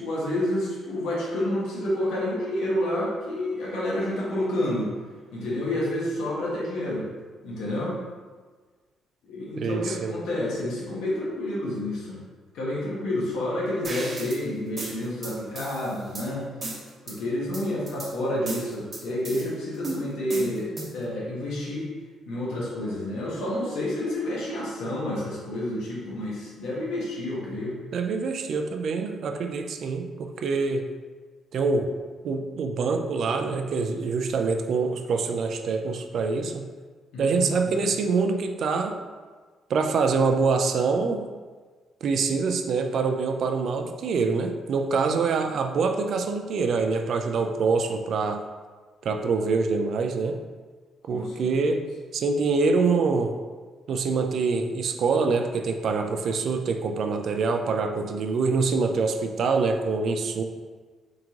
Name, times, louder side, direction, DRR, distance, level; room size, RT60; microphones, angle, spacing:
voice 1, 0.0-4.9 5.3-7.1 7.4-8.0 9.3-12.2 12.5-16.5 17.0-21.9 22.3-27.8 37.1-37.5 37.7-37.8 51.1-51.5, left 1 dB, 90° left, -5 dB, 1.3 m, -29 dB
voice 2, 9.6-10.2 27.9-30.9 31.5-32.0 32.2-36.7 37.2-39.0 39.7-41.3 42.0-48.4 49.0-50.4 51.1-51.8 52.1-53.4 53.9-60.4, right 4 dB, 65° right, 6 dB, 0.4 m, -25 dB
sound 1, 13.8-14.4 14.8-16.3 16.6-17.1 17.5-18.1 18.5-19.4 19.8-21.0, right 2 dB, 40° right, 1.1 m, -36 dB
3.7 x 2.9 x 3.7 m, 1.4 s
cardioid pair, 90°, 0 cm